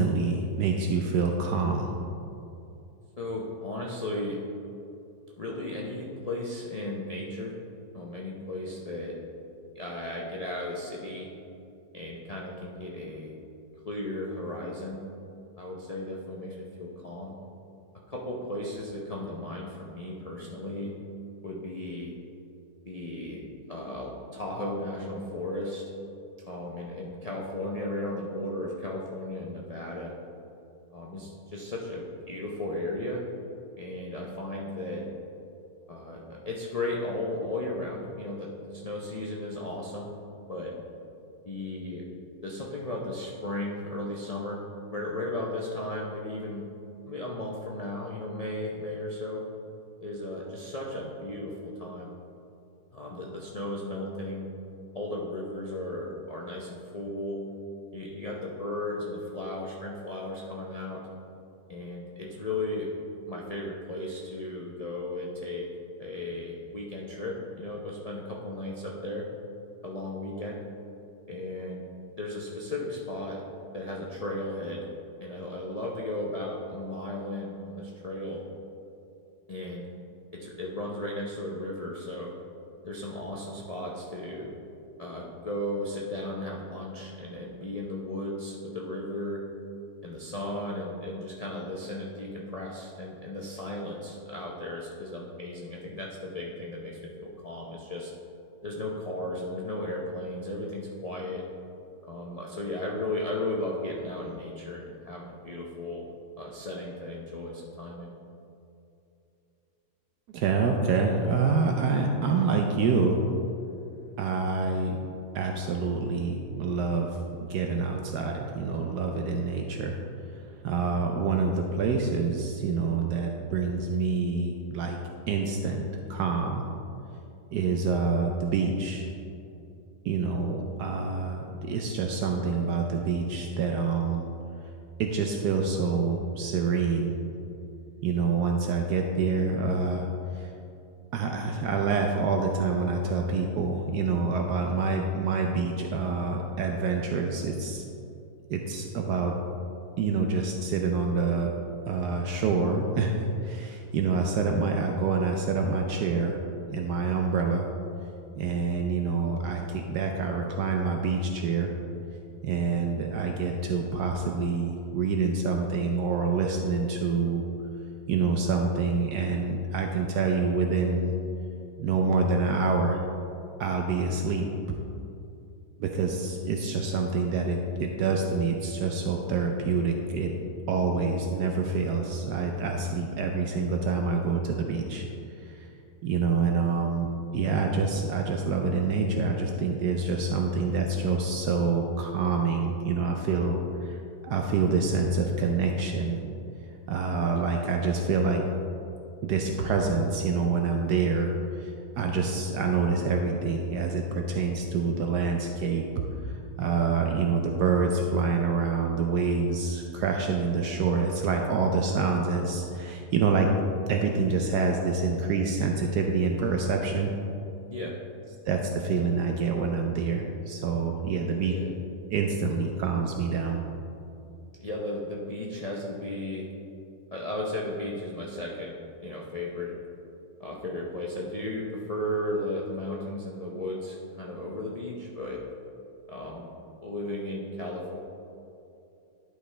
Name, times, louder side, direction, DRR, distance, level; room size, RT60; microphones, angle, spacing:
voice 1, 0.0-1.9 110.3-113.2 114.2-115.0 115.3-120.0 120.6-125.0 125.3-125.8 126.1-126.6 127.5-129.1 130.0-134.3 135.0-137.2 138.0-140.1 140.3-140.5 141.1-147.8 148.5-149.4 150.0-151.5 151.9-156.4 156.7-157.7 158.4-161.7 162.4-167.4 168.1-171.1 171.8-173.0 173.6-174.5 175.8-180.3 180.7-185.0 185.4-185.7 186.0-187.1 187.3-194.0 194.2-196.2 196.9-198.4 199.2-205.8 206.2-213.5 213.9-217.1 218.5-221.5 222.1-223.6, right 4 dB, 75° right, 2 dB, 1.2 m, -27 dB
voice 2, 3.2-4.4 5.4-7.5 7.9-9.2 9.7-11.3 11.9-13.3 13.8-15.0 15.6-17.4 18.1-20.9 21.4-22.1 22.9-23.4 23.7-25.8 26.5-30.1 30.9-33.3 33.8-35.1 35.9-40.1 40.5-40.7 41.5-42.0 42.4-44.6 44.9-46.6 47.1-49.4 50.0-52.1 52.9-54.5 54.9-57.4 57.9-61.0 61.7-62.9 63.3-65.6 66.0-69.3 69.8-70.6 71.3-71.8 72.2-73.4 73.7-74.9 75.2-78.4 79.5-79.9 80.3-82.3 82.8-84.5 85.0-89.4 90.0-98.1 98.6-101.4 102.0-106.0 106.4-108.1 217.7-217.9 221.5-221.8 224.6-226.5 227.1-229.7 230.4-235.4 236.1-236.5 236.8-238.0, left 1 dB, 70° left, -3 dB, 0.3 m, -35 dB
11.0 x 5.2 x 3.3 m, 2.7 s
omnidirectional pair, 1.8 m